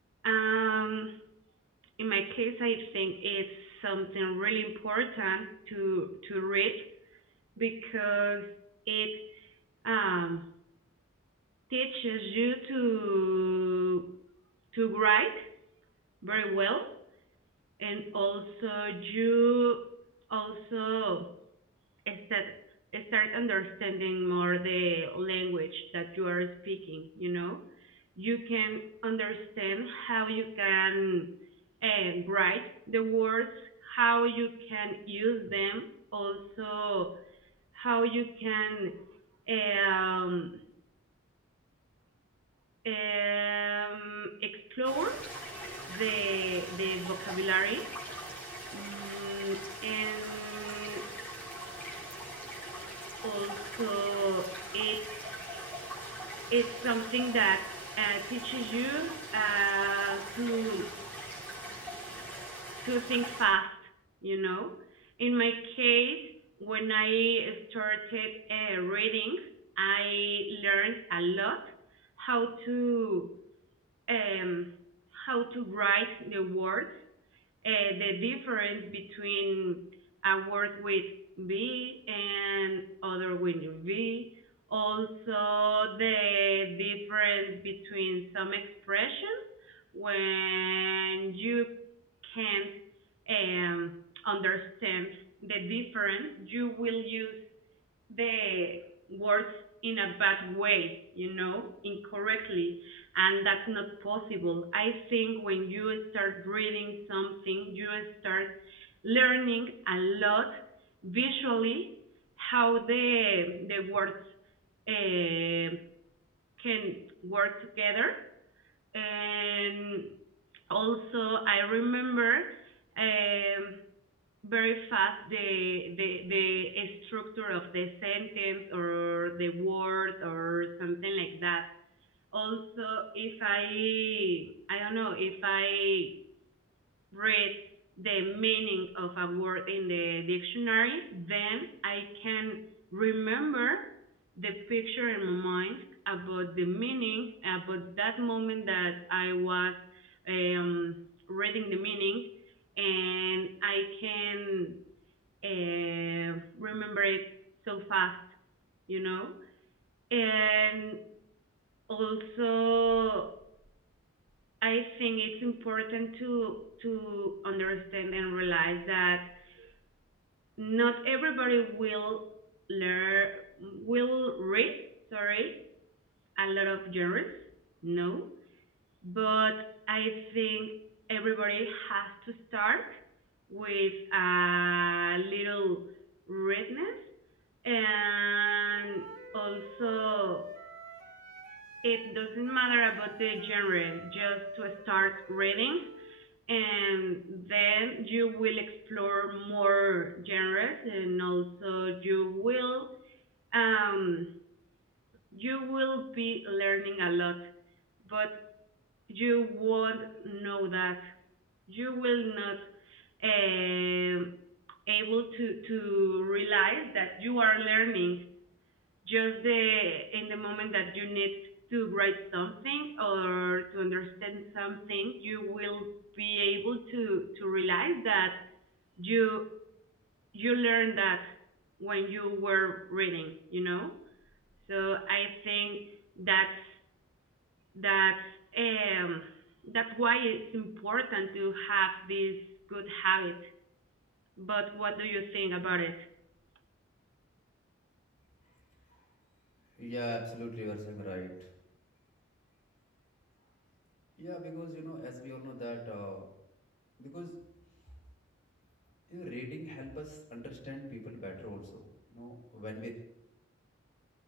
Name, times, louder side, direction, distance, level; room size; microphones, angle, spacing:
voice 1, 0.2-1.2 2.0-6.9 7.6-8.5 8.9-9.4 9.8-10.4 11.7-14.1 14.7-15.5 16.2-16.9 17.8-19.9 20.3-21.3 22.1-22.6 22.9-27.6 28.2-31.3 31.8-37.2 37.7-39.0 39.5-40.6 42.8-45.2 45.9-47.9 48.7-51.1 53.2-55.2 56.5-60.9 62.9-63.9 64.2-64.8 65.2-66.3 66.6-69.5 69.8-71.7 72.2-73.3 74.1-74.7 75.1-77.0 77.6-79.8 80.2-84.3 84.7-89.4 89.9-91.8 92.2-92.8 93.3-93.9 94.2-97.4 98.1-98.8 99.1-110.6 111.0-111.9 112.4-114.2 114.9-115.8 116.6-118.2 118.9-120.1 120.7-122.6 123.0-123.8 124.4-131.7 132.3-136.1 137.1-137.6 138.0-142.6 142.9-143.9 144.4-149.8 150.2-151.0 151.3-152.3 152.8-154.7 155.4-157.3 157.7-158.2 158.9-159.4 160.1-161.1 161.9-163.3 164.6-169.3 169.6-169.7 170.6-172.3 172.7-174.8 175.1-175.6 176.4-177.4 177.8-178.3 179.0-180.8 181.1-183.0 183.5-185.8 186.3-187.0 187.6-190.5 191.8-196.2 196.5-202.9 203.5-204.3 205.3-207.5 208.0-208.4 209.1-211.1 211.7-214.3 214.9-218.2 219.1-221.4 221.7-225.9 226.2-228.4 229.0-229.5 230.3-231.3 231.8-234.0 234.7-235.9 236.2-236.7 237.7-239.3 239.6-242.4 242.7-243.5 244.4-246.1, right 4 dB, 85° right, 1.4 m, -31 dB
sound 1, 44.8-63.5, right 1 dB, 10° left, 6.6 m, -42 dB
Wind instrument woodwind instrument, 188.6-196.1, right 2 dB, 40° right, 5.6 m, -47 dB
voice 2, 249.8-251.5 254.2-256.3 257.0-257.3 259.1-262.9, equal, 40° left, 6.0 m, -42 dB
20.5 x 18.5 x 3.5 m
head